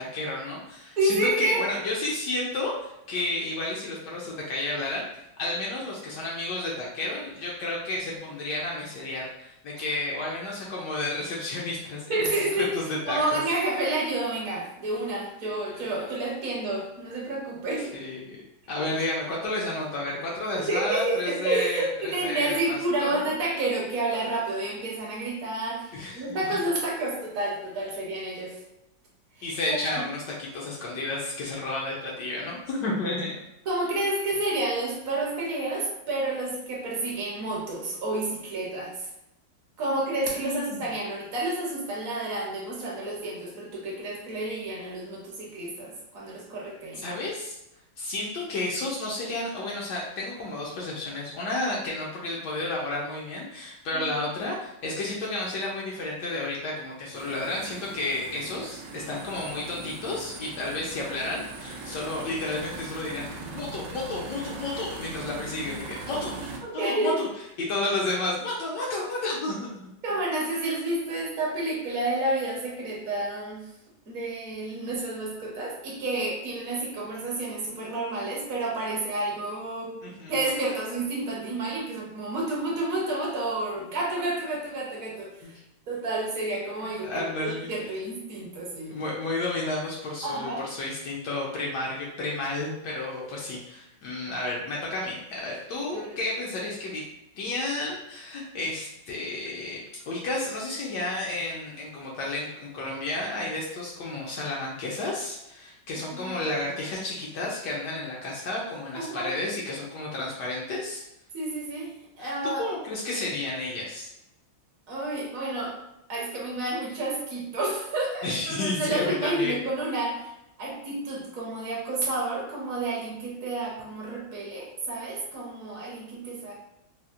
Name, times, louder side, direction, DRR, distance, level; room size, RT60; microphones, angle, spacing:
voice 1, 0.0-5.1 5.4-12.3 12.5-13.4 15.8-15.9 17.9-18.4 18.7-23.3 25.9-26.2 29.4-33.4 40.3-40.9 47.0-47.6 48.0-67.3 67.6-69.8 80.0-80.3 85.4-85.5 87.0-87.7 88.9-97.0 97.4-111.0 112.2-112.3 112.6-114.1 118.2-119.6, left 2 dB, 75° left, -3 dB, 1.0 m, -32 dB
voice 2, 1.0-1.6 12.1-12.8 13.0-17.9 20.5-28.6 29.7-29.8 33.7-39.1 39.8-47.0 53.9-54.2 66.6-67.2 70.0-73.6 74.1-79.9 80.3-85.6 85.9-89.0 90.2-90.6 95.9-96.2 105.9-106.4 108.9-109.3 111.3-112.6 114.9-115.7 116.1-126.5, right 2 dB, 55° right, -3 dB, 1.0 m, -30 dB
sound 1, 57.1-66.6, right 3 dB, 75° right, 1.2 m, -40 dB
4.2 x 2.0 x 2.4 m, 0.88 s
omnidirectional pair, 2.1 m